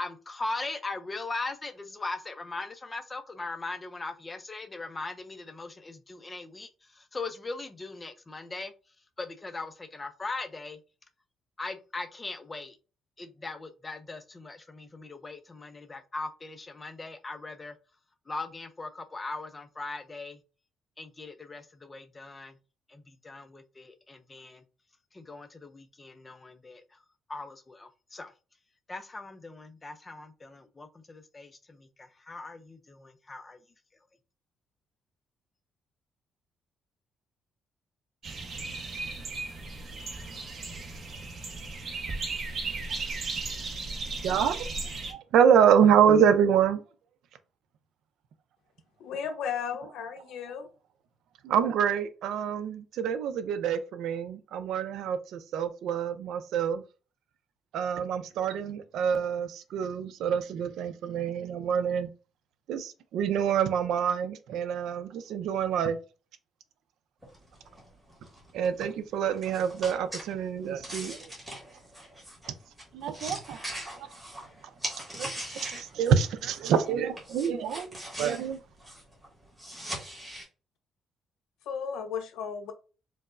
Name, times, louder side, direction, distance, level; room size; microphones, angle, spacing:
voice 1, 0.0-8.7 9.2-10.8 11.6-12.8 13.2-17.7 18.3-20.4 21.0-22.5 22.9-24.6 25.1-27.0 27.3-28.3 28.9-33.6, left 3 dB, 20° left, 0.4 m, -39 dB
sound 1, 38.2-45.1, right 3 dB, 40° right, 0.7 m, -36 dB
voice 2, 44.2-44.7 45.1-46.8 51.4-56.8 57.7-62.1 62.7-66.0 68.5-71.2 72.9-73.6 75.2-75.3 75.6-78.6, right 8 dB, 75° right, 0.4 m, -26 dB
voice 3, 49.0-50.7 81.7-82.7, left 7 dB, 85° left, 0.6 m, -34 dB
sound 2, 67.2-76.9 77.2-80.4, equal, 10° right, 1.2 m, -41 dB
4.4 x 2.0 x 2.4 m
cardioid pair, 160°, 0 cm